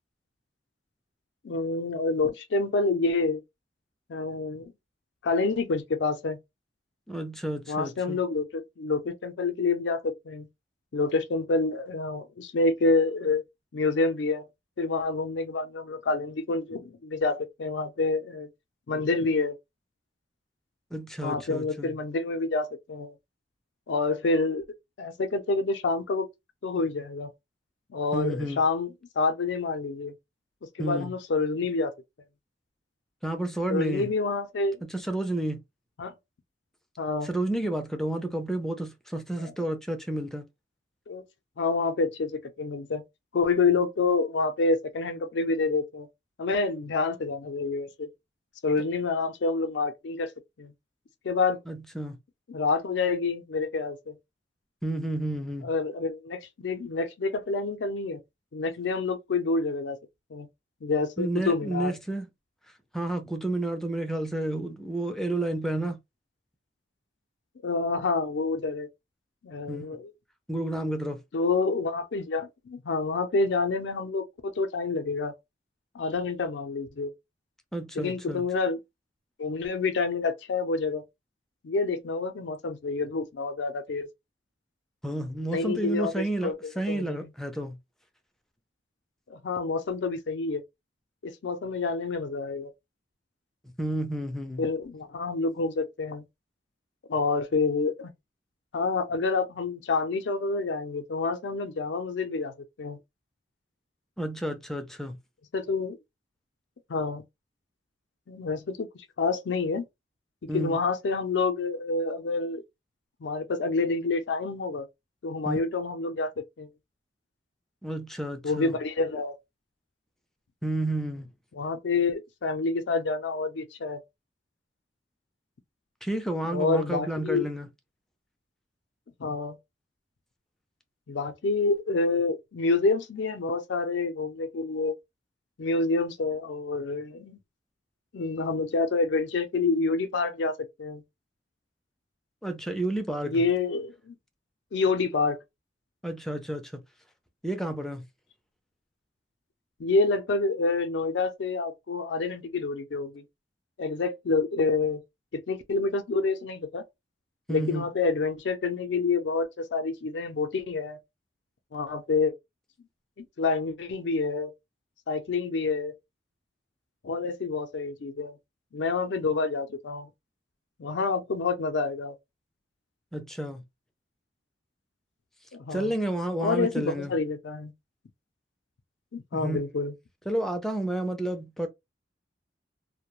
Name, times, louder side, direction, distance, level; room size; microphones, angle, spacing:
voice 1, 1.4-3.4 4.1-4.7 5.2-6.4 7.7-10.5 10.9-13.4 13.7-14.5 14.8-18.5 18.9-19.5 21.2-23.1 23.9-24.6 25.0-26.3 26.6-27.3 27.9-30.1 30.7-32.0 33.7-34.8 36.0-36.1 37.0-37.3 39.3-39.5 41.1-41.2 41.6-43.0 43.3-46.1 46.4-48.1 48.6-50.3 50.6-50.7 51.2-51.6 52.5-54.2 55.6-58.2 58.5-60.0 60.3-60.5 60.8-61.9 67.6-68.9 69.4-70.1 71.3-75.4 75.9-77.1 78.0-78.8 79.4-81.0 81.6-84.1 85.5-86.6 86.9-87.2 89.3-90.6 91.2-92.7 94.6-96.2 97.1-98.1 98.7-102.5 102.8-103.0 105.5-106.0 106.9-107.2 108.3-109.8 110.4-112.6 113.2-114.9 115.2-116.7 118.4-119.4 121.5-124.0 126.4-127.5 129.2-129.6 131.1-134.9 135.6-137.4 138.1-141.0 143.2-144.1 144.7-145.4 149.8-153.2 153.8-155.0 155.3-156.8 157.5-161.0 161.7-162.3 163.2-164.5 165.1-165.9 167.0-168.4 168.7-170.1 170.8-172.2 175.5-175.9 176.4-177.7 179.1-179.9, left 3 dB, 70° left, 0.4 m, -28 dB
voice 2, 7.1-8.2 20.9-21.9 28.1-28.6 30.8-31.1 33.2-34.1 34.8-35.6 37.2-40.5 51.7-52.2 54.8-55.7 61.2-62.3 62.9-66.0 69.7-69.9 70.5-71.2 77.7-78.4 85.0-87.8 93.8-94.6 104.2-105.2 110.5-110.8 115.5-115.6 117.8-118.8 120.6-121.3 126.0-127.7 142.4-143.4 146.0-146.8 147.4-148.1 157.5-157.9 173.1-173.6 175.7-177.1 179.3-179.6 180.3-181.7, right 1 dB, ahead, 0.4 m, -31 dB
2.2 x 2.1 x 2.9 m
head